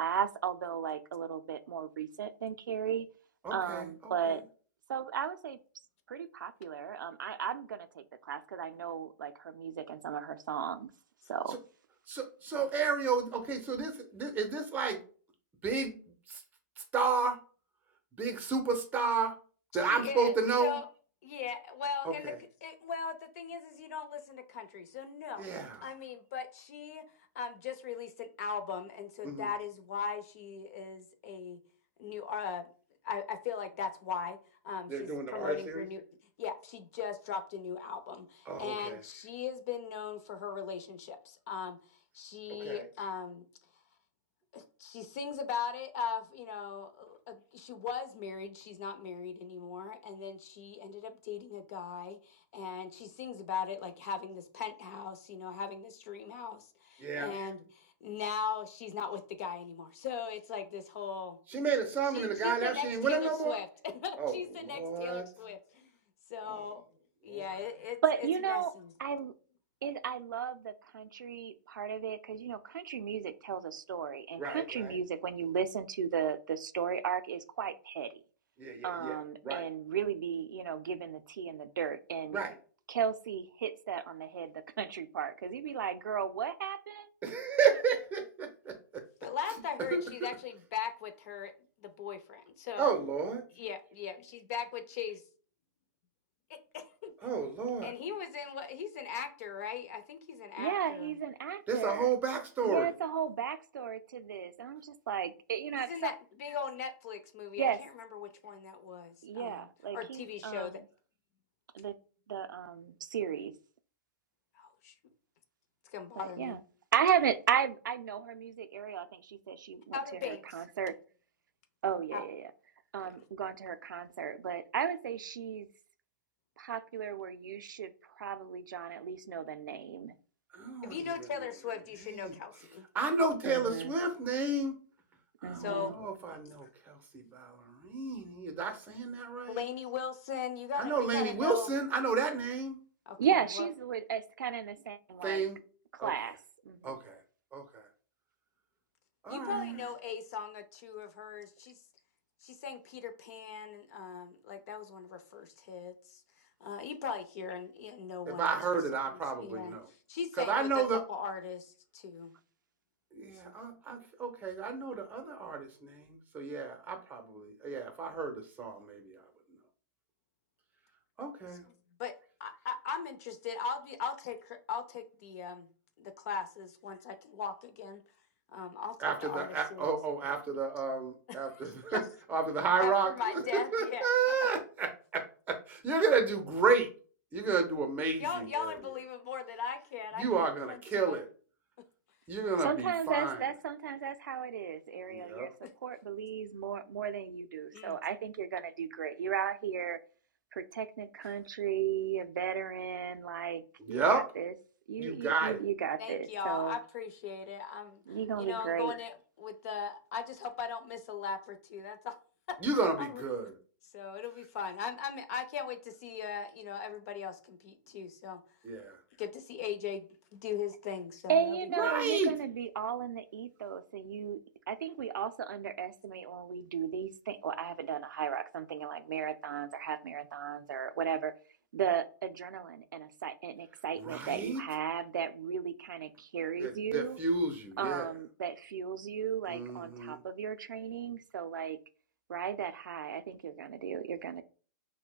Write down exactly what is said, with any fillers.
past, although like a little bit more recent than Carrie. Okay, Um, okay. but so I would say it's pretty popular. Um, I, I'm gonna take the class because I know like her music and some of her songs. So So, so, so Ariel, okay, so this, this is this like big s- star, big superstar that I'm Yeah, supposed to know? no, yeah. Well, and the Okay, it, well, the thing is, is you don't listen to country, so no. yeah. I mean, but she um just released an album, and so hmm that is why she is a new. Uh, I I feel like that's why um They're she's doing the art promoting her series? new. Yeah, she just dropped a new album, Oh, and okay, she has been known for her relationships. Um, she okay. um she sings about it. Uh, you know, uh, she was married. She's not married anymore. And then she ended up dating a guy, and she sings about it like having this penthouse, you know, having this dream house. Yeah. And now she's not with the guy anymore. So it's like this whole. She made a song and She, the she's guy the that she next ain't with him Taylor no more? Swift. Oh, She's the next Taylor what? Swift. So Oh, yeah, Lord. it, it's But it's you a know, destiny. I it, I love the country part of it because you know country music tells a story, and Right, country right. music, when you listen to the the story arc, is quite petty, Yeah, yeah, yeah. um, Right, and really be you know given the tea and the dirt. And right. Kelsey hits that on the head, the country part, because he'd be like, "Girl, what happened?" But last I heard, she's actually back with her the boyfriend. So Oh, Lord. yeah, yeah, she's back with Chase. Oh, Lord. And he was in what? He's an actor, right? I think he's an Yeah, actor. he's an There's a actor. whole Yeah, backstory. it's a whole backstory to this, and I'm just like, it- you know, He's in some that big old Netflix movie. I yes, can't remember which one that was. yeah, Um, like or he's T V show um that. the the um series. Oh shoot, it's gonna But bother yeah, me. I haven't. I I know her music. Ariel, I think she said she went to Outer her Banks. concert. Oh yeah, Out. yeah, yeah. Um, gone to her concert, but I would say she's popular where you should probably, John, at least know the name. I If you don't know even Taylor know Swift, you should know name. Kelsey. I know Taylor Mm-hmm. Swift name. I don't So know if I know Kelsey Ballerini. Is I saying that right? Lainey Wilson, you I gotta know you gotta Lainey know. Wilson. I know that name. Yeah, Okay, well, she's with. It's kind of in the same like Thing. Okay. class. hmm Okay. Okay. All you probably right. know a song or two of hers. She's she sang Peter Pan. Um, like that was one of her first hits. Uh, you probably hear and you know If one I or two heard it, I songs. probably Yeah, know. she Cause sang I with a know the. couple artists too. Yeah. So I, I, okay. I know the other artist name. So yeah, I probably. Yeah. If I heard the song, maybe I would know. Okay. so, but I, I, I'm interested. I'll be. I'll take her. I'll take the um the classes once I can walk again. Um, I'll take After the the artist a- oh series oh after the um after after the High after Rock. my death. Yeah. You're gonna do great. You're gonna do Y'all, amazing, y'all are Ariel. believing more than I can. I You are can't gonna punch kill it. it. You're gonna be Sometimes that's fine. that's sometimes that's how it is, Ariel. Your Yep. support believes more more than you do. So Mm. I think you're gonna do great. You're out here protecting the country, a veteran. Like you got Yep. this. You You you got you, it. you got Thank this. y'all. I So appreciate it. I'm, you're gonna you be know, I'm going great. it with the. I just hope I don't miss a lap or two. That's all. You're gonna be I'm rooting. good. So it'll be fun. I'm. I'm. I can't wait to see. Uh, you know, everybody else compete too. So Yeah. get to see A J do his thing. So And that'll you be know, fun. you're Right. gonna be all in the ethos, and you. I think we also underestimate when we do these things. Well, I haven't done a high rock. So I'm thinking like marathons or half marathons or whatever. The adrenaline and exci- and excitement that you Right. have that really kind of carries That that you, fuels you. Yeah. um, that fuels you like on Mm-hmm. top of your training. So like ride that high. I think you're gonna do. You're gonna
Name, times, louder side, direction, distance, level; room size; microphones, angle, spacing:
voice 1, 0.0-3.1 3.5-4.4 4.9-5.6 6.1-10.9 11.3-11.6 68.0-68.7 69.0-69.3 69.8-78.2 78.8-82.4 82.9-87.1 100.6-102.1 102.6-106.1 107.6-107.8 109.2-110.8 111.7-111.9 112.3-113.5 116.2-116.6 116.9-120.9 121.8-122.5 122.9-125.7 126.6-130.1 133.4-133.9 135.4-136.0 143.2-145.4 145.9-146.4 146.7-147.0 192.6-195.5 195.8-200.0 200.5-204.5 204.9-206.8 208.1-208.9 221.3-224.4 224.7-231.3 231.7-237.2 237.8-241.8 242.3-244.4, right 8 dB, 85° right, 0.4 m, -35 dB
voice 2, 3.4-3.9 4.3-4.4 12.1-15.0 15.6-16.4 16.9-17.4 18.2-19.3 19.7-20.8 22.0-22.3 25.4-25.8 29.2-29.5 34.9-35.8 38.5-39.0 42.5-42.8 57.0-57.4 61.5-63.6 64.2-65.2 66.4-66.5 67.3-67.5 74.4-74.9 78.6-79.6 82.3-82.5 87.2-89.0 89.9-90.0 92.8-93.4 97.2-97.9 101.7-102.9 130.5-131.0 132.0-132.3 132.9-134.8 135.4-139.6 140.8-142.8 145.2-145.6 146.0-146.1 146.8-147.2 147.5-147.8 149.2-149.8 158.3-159.9 160.4-161.0 163.1-169.2 171.2-171.6 179.0-182.0 182.3-186.9 187.3-188.8 190.2-191.3 192.3-193.4 195.1-195.5 203.9-204.2 205.0-205.6 212.6-213.5 218.6-219.0 221.8-222.3 234.0-234.6 236.6-238.1 239.5-240.2, right 5 dB, 15° right, 0.7 m, -32 dB
voice 3, 19.7-20.3 20.6-20.9 21.2-22.3 22.6-25.6 25.8-27.0 27.3-31.6 32.0-32.7 33.0-34.4 34.6-36.0 36.4-41.8 42.1-43.4 44.5-61.4 62.1-65.9 66.3-66.8 67.2-68.0 68.5-68.9 89.2-91.5 91.8-92.9 93.6-95.2 96.5-97.1 97.8-101.1 105.7-107.7 108.1-109.7 109.9-110.8 114.6-114.9 115.9-116.6 119.9-120.6 122.1-122.2 123.0-123.1 130.8-132.9 135.6-136.0 136.3-136.4 139.5-141.7 143.1-143.7 149.3-151.8 152.4-156.2 156.6-158.5 159.4-160.8 161.1-162.3 171.5-171.7 172.0-172.1 172.4-175.7 176.0-178.0 178.5-178.9 179.2-179.9 181.3-182.0 182.8-184.1 188.2-190.2 190.7-191.2 195.6-195.7 197.7-198.0 206.0-212.1 212.7-213.5 213.9-218.4 219.2-221.9, left 7 dB, 50° left, 0.6 m, -39 dB
5.8 x 2.1 x 2.2 m
hypercardioid pair, 140°, 10 cm